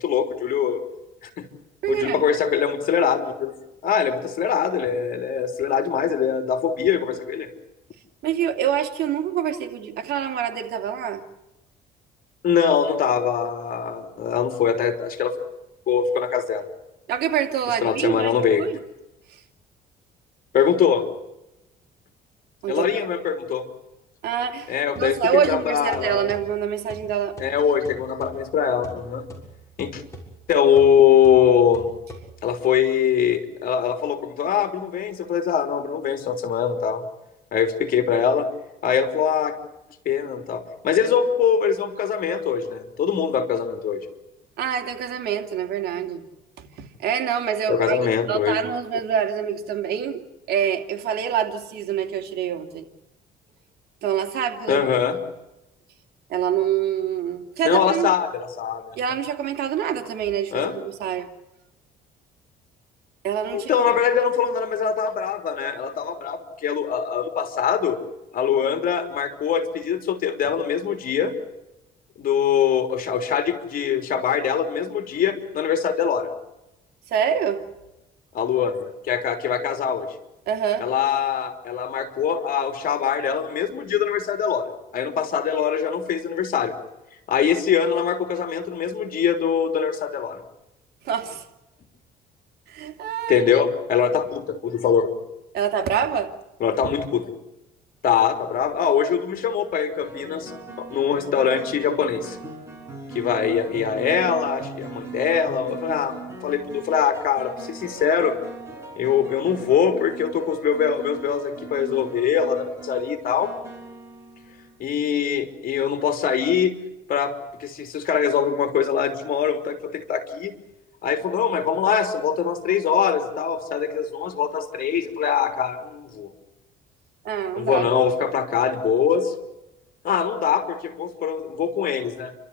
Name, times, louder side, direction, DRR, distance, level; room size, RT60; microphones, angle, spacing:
voice 1, 0.0-0.8 1.4-1.5 1.9-3.5 3.8-7.5 12.4-15.4 15.9-16.7 17.8-18.7 20.5-21.0 22.7-23.6 24.7-26.3 27.4-29.3 29.8-30.0 30.5-31.9 32.4-37.0 37.5-38.5 38.8-39.6 40.1-44.1 47.7-48.6 54.7-55.2 57.6-59.0 60.5-60.7 63.5-68.0 68.3-71.3 72.2-76.3 78.3-80.1 80.8-86.7 87.3-90.4 93.3-95.1 96.6-97.3 98.0-100.5 100.8-102.4 103.1-108.4 109.0-113.5 114.8-116.7 117.1-117.3 117.6-120.5 121.0-126.3 127.6-129.3 130.0-132.3, left 8 dB, 55° left, 7 dB, 3.5 m, -22 dB
voice 2, 1.8-2.2 8.2-11.2 17.1-18.3 18.6-18.8 22.6-22.8 24.2-27.3 44.6-46.2 46.8-48.0 48.3-52.9 54.0-54.8 56.3-58.1 59.0-61.3 63.2-63.7 77.1-77.6 80.5-80.9 91.0-91.4 92.7-93.4 95.5-96.3 96.8-96.9 127.2-128.0, right 8 dB, 70° right, 5 dB, 2.7 m, -25 dB
sound 1, 25.0-32.7, equal, 20° left, 6.4 m, -43 dB
sound 2, 98.4-98.7 100.0-114.8, right 3 dB, 15° right, 6.9 m, -39 dB
29.5 x 13.0 x 10.0 m, 0.94 s
cardioid pair, 110°, 17 cm